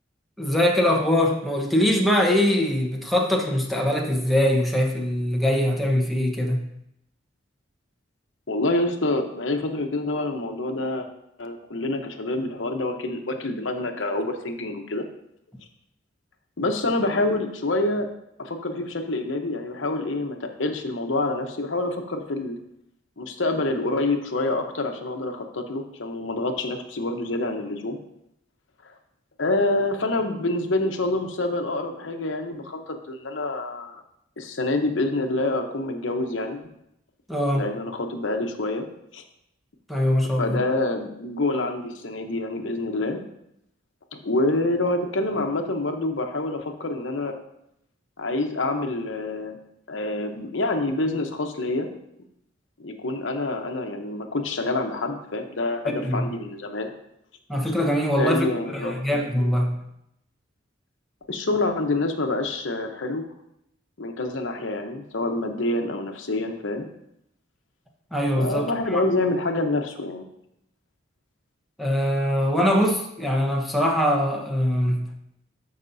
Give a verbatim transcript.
ازيك؟ إيه الاخبار؟ ما قلتليش بقى ايه بتخطط لمستقبلك ازاي، وشايف اللي جاي هتعمل فيه ايه كده؟ والله يا اسطى بقالي فترة كده طبعا الموضوع ده كلنا كشباب الحوار ده واكل واكل دماغنا كأوفر ثينكينج وكده. بس أنا بحاول شوية أفكر فيه بشكل إيجابي، يعني بحاول إيه ما تقلش الموضوع على نفسي، بحاول أفكر في المستقبل القريب شوية أكتر عشان أقدر أخطط له، عشان ما أضغطش نفسي برضه زيادة عن اللزوم. آه فأنا بالنسبة لي إن شاء الله المستقبل أقرب حاجة، يعني بخطط إن أنا السنة دي بإذن الله أكون متجوز يعني، اه. لأن أنا خاطب بقالي شوية. ايوه، ما شاء فده الله. جول عندي السنة دي يعني بإذن الله. ولو هنتكلم عامة برضو بحاول أفكر إن أنا عايز أعمل آه، آه، يعني بيزنس خاص ليا، يكون أنا أنا يعني ما كنتش شغال عند حد، فاهم؟ ده هدف عندي من زمان. على فكره جميل والله، فكره لأنه جامد والله. الشغل عند الناس ما بقاش آه، حلو من كذا ناحية، يعني سواء ماديا أو نفسيا، فاهم؟ ايوه بالظبط. فالواحد عايز يعمل حاجة لنفسه يعني. آه وانا بص، يعني انا بصراحه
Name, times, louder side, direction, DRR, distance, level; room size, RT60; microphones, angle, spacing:
voice 1, 0.4-6.7 37.3-37.7 39.9-40.6 55.9-56.3 57.5-59.8 68.1-69.0 71.8-75.1, equal, ahead, 0 dB, 1.1 m, -22 dB
voice 2, 8.5-11.1 11.4-15.0 16.6-18.1 18.4-22.6 23.2-28.0 29.4-32.8 33.1-33.9 34.4-36.6 37.5-38.9 39.1-39.2 40.4-43.2 44.1-47.3 48.2-49.6 49.9-51.9 52.8-56.9 58.2-59.0 61.3-63.2 64.0-66.9 68.4-70.2, left 2 dB, 70° left, 4 dB, 1.0 m, -27 dB
13.5 x 5.9 x 2.7 m, 0.79 s
head